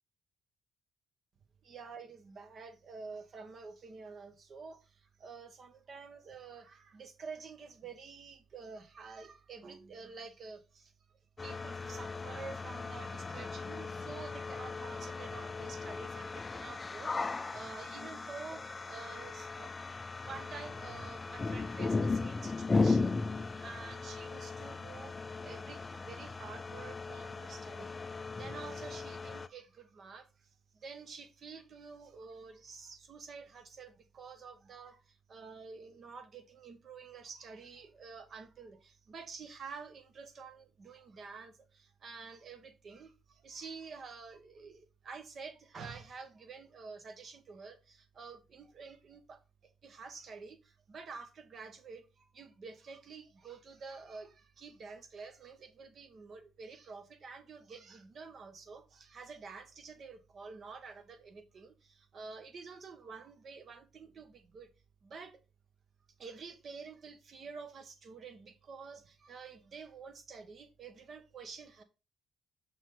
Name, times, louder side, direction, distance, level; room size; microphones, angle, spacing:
voice 1, 1.6-10.9 11.4-19.9 20.2-25.2 25.4-28.0 28.3-30.5 30.8-64.7 65.0-65.4 66.2-71.8, right 4 dB, 50° right, 1.3 m, -49 dB
sound 1, 11.4-29.5, left 3 dB, 30° left, 0.4 m, -37 dB
6.3 x 5.4 x 3.8 m
cardioid pair, 90°, 0 cm